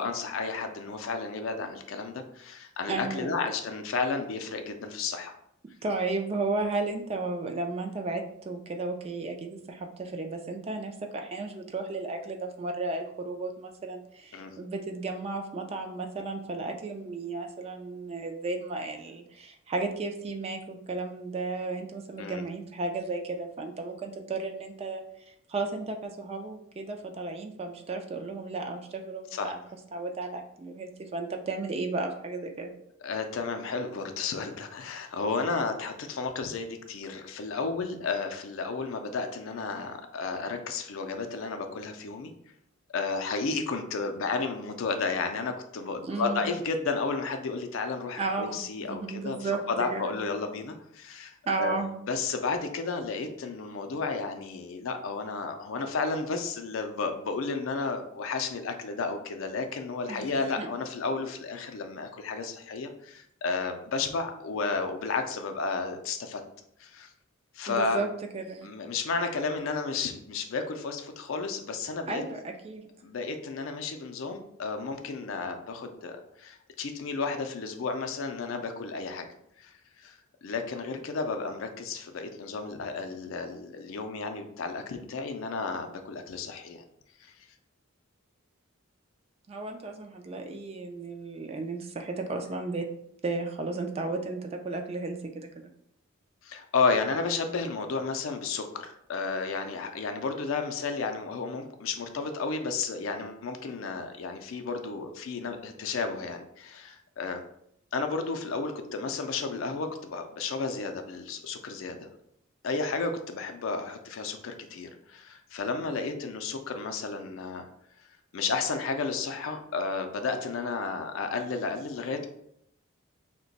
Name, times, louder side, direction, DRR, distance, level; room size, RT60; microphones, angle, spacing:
voice 1, 0.0-5.3 14.3-14.5 22.2-22.4 29.3-29.5 33.0-42.3 42.9-51.8 52.1-66.4 66.8-67.1 67.5-68.0 68.6-72.2 73.0-79.3 79.6-80.2 80.4-86.8 87.2-87.3 96.4-107.4 107.9-112.1 112.6-117.7 118.3-122.3, left 4 dB, 65° left, 6 dB, 0.4 m, -32 dB
voice 2, 2.9-3.3 5.8-25.0 25.5-29.6 29.9-32.7 46.0-46.4 48.2-48.6 48.8-50.2 51.5-51.9 60.1-60.3 60.6-60.7 67.7-68.1 68.3-68.7 72.1-72.9 89.5-92.9 93.2-95.7, right 3 dB, 30° right, 4 dB, 0.3 m, -34 dB
2.9 x 2.2 x 4.0 m, 0.74 s
head